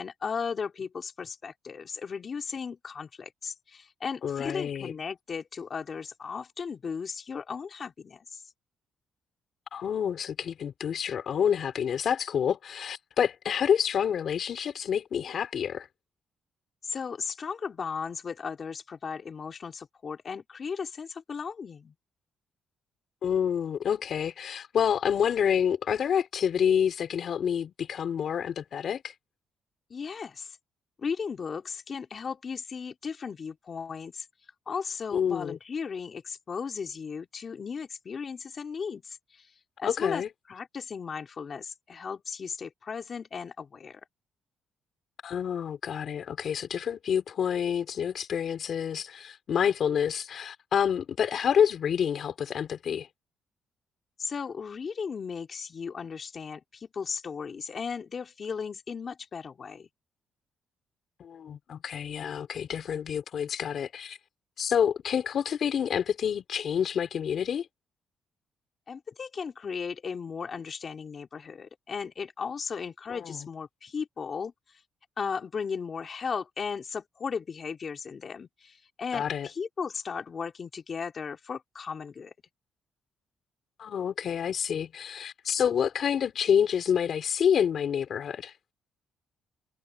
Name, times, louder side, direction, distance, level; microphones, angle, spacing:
voice 1, 0.0-8.4 16.8-21.9 29.9-30.6 31.0-34.3 34.7-39.5 39.8-40.2 40.5-44.0 54.2-59.9 68.9-74.8 75.2-82.3, left 6 dB, 45° left, 3.4 m, -36 dB
voice 2, 4.2-4.9 9.7-15.9 23.2-29.1 35.1-35.6 39.8-40.3 45.2-53.1 61.2-64.2 64.6-67.7 73.1-73.5 79.1-79.5 83.8-88.5, left 8 dB, 60° left, 3.3 m, -28 dB
cardioid pair, 90°, 0 cm